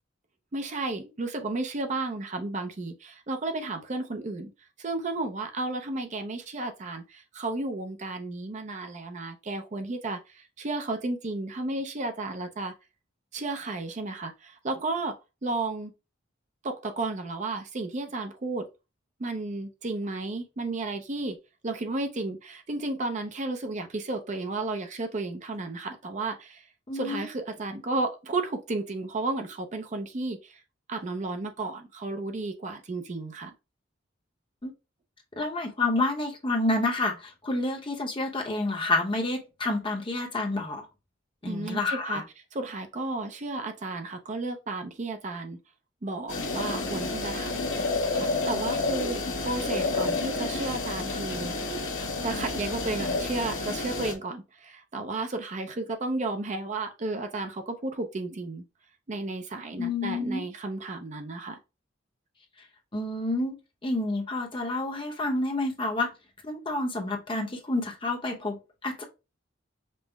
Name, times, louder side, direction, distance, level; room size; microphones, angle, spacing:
voice 1, 0.5-4.5 4.8-12.7 13.3-15.1 15.4-15.9 16.6-18.6 19.2-21.4 21.6-26.6 26.9-30.6 30.9-33.5 41.4-42.2 42.5-45.6 46.0-47.7 48.1-49.2 49.4-51.7 52.2-58.6 59.1-61.6, right 2 dB, 40° right, 0.5 m, -33 dB
voice 2, 26.9-27.3 34.6-34.7 35.4-40.9 41.4-42.2 59.8-60.4 62.9-66.1 66.4-69.0, left 2 dB, 25° left, 0.8 m, -29 dB
sound 1, 46.3-54.1, left 3 dB, 70° left, 1.0 m, -30 dB
5.3 x 2.0 x 3.3 m
head